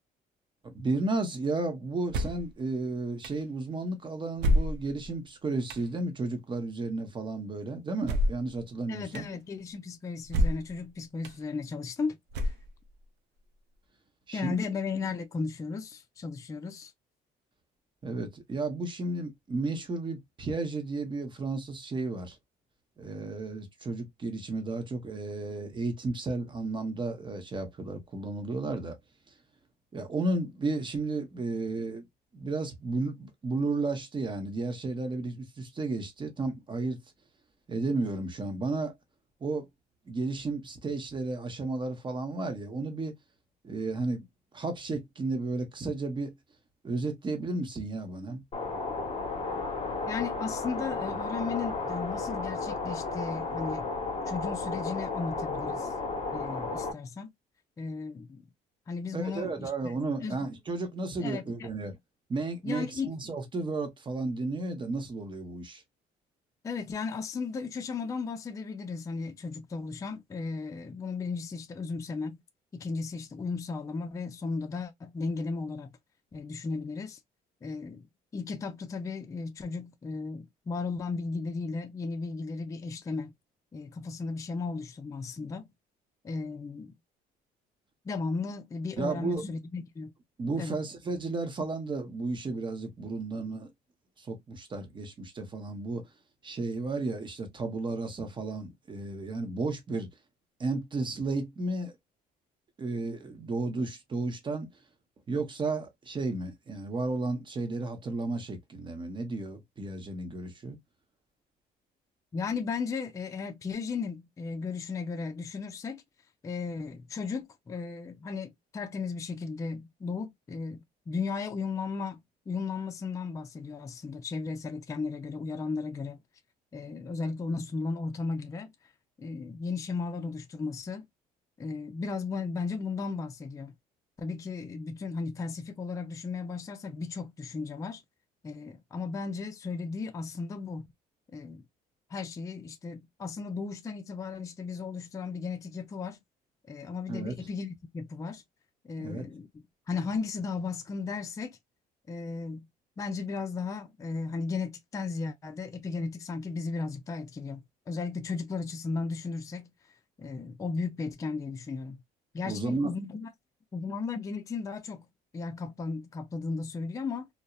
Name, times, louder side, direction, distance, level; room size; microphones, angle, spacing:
voice 1, 0.6-9.3 14.3-14.6 18.0-22.4 23.0-29.0 29.9-32.1 32.3-37.0 37.7-38.9 39.4-39.7 40.1-43.1 43.6-44.3 44.5-46.4 46.8-48.4 59.1-62.0 62.3-65.8 89.0-89.4 90.4-93.7 94.2-96.1 96.4-100.1 100.6-101.9 102.8-104.7 105.3-110.8 147.1-147.3 149.0-149.3 162.4-162.9, right 3 dB, 30° right, 0.8 m, -33 dB
sound 1, 2.1-2.5 3.2-3.3 4.4-5.1 5.7-5.8 8.0-8.5 9.1-9.2 10.3-10.8 11.2-11.3 12.3-12.9, left 1 dB, 80° right, 0.5 m, -27 dB
voice 2, 8.9-12.5 14.3-16.9 50.1-53.9 54.3-55.9 56.3-57.3 57.8-58.4 58.9-59.9 60.2-60.5 61.2-61.7 62.6-63.1 66.6-72.4 72.7-76.0 76.3-77.2 77.6-78.1 78.3-83.3 83.7-85.7 86.2-87.0 88.0-90.1 90.6-90.8 112.3-116.0 116.4-126.2 126.7-128.7 129.2-131.1 131.6-133.7 134.2-138.0 138.4-140.9 141.3-141.6 142.1-146.2 146.7-148.4 148.8-149.5 149.9-151.6 152.1-152.7 153.0-159.7 160.2-162.0 162.3-163.3 163.7-165.1 165.3-167.3, left 4 dB, 20° left, 0.3 m, -35 dB
sound 2, 48.5-56.9, left 3 dB, 35° left, 0.9 m, -33 dB
2.7 x 2.0 x 2.2 m
cardioid pair, 110°, 17 cm